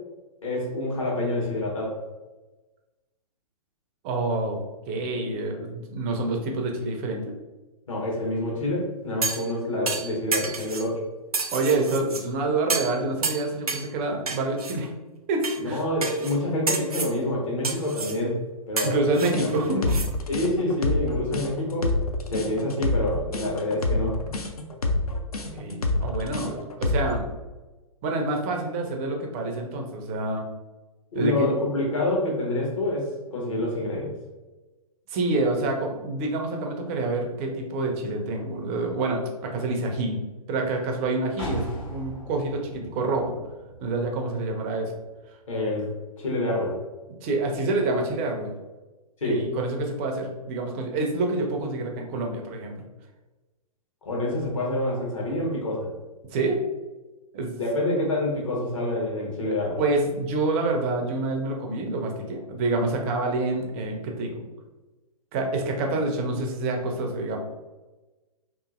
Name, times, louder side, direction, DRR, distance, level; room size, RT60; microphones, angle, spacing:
voice 1, 0.4-2.0 7.9-11.0 15.6-18.4 18.7-19.0 19.4-19.8 20.3-21.9 22.3-24.2 31.1-34.1 45.5-45.9 46.2-46.8 49.2-49.4 54.0-55.9 57.6-59.8, left 1 dB, 60° left, -2 dB, 1.0 m, -27 dB
voice 2, 4.0-4.6 4.9-7.2 11.5-14.9 15.3-15.8 18.8-19.9 25.5-27.2 28.0-30.5 31.1-31.5 35.1-40.2 40.5-43.3 43.8-44.9 47.2-48.5 49.2-52.8 56.3-56.6 57.3-57.5 59.8-64.4 65.3-67.4, right 2 dB, 20° right, 2 dB, 0.4 m, -27 dB
Sword fight, 9.2-9.5 9.9-10.9 11.3-12.2 12.7-13.0 13.2-13.9 14.3-14.7 15.4-15.6 16.0-16.4 16.7-17.1 17.6-18.2 18.8-20.1 20.4-20.5, right 4 dB, 80° right, 0.4 m, -30 dB
sound 1, 19.3-27.2, left 2 dB, 80° left, 0.4 m, -26 dB
sound 2, 41.4-45.1 45.5-45.6, right 1 dB, 35° left, 0.8 m, -38 dB
2.8 x 2.4 x 2.4 m, 1.2 s
figure-of-eight pair, 115°, 19 cm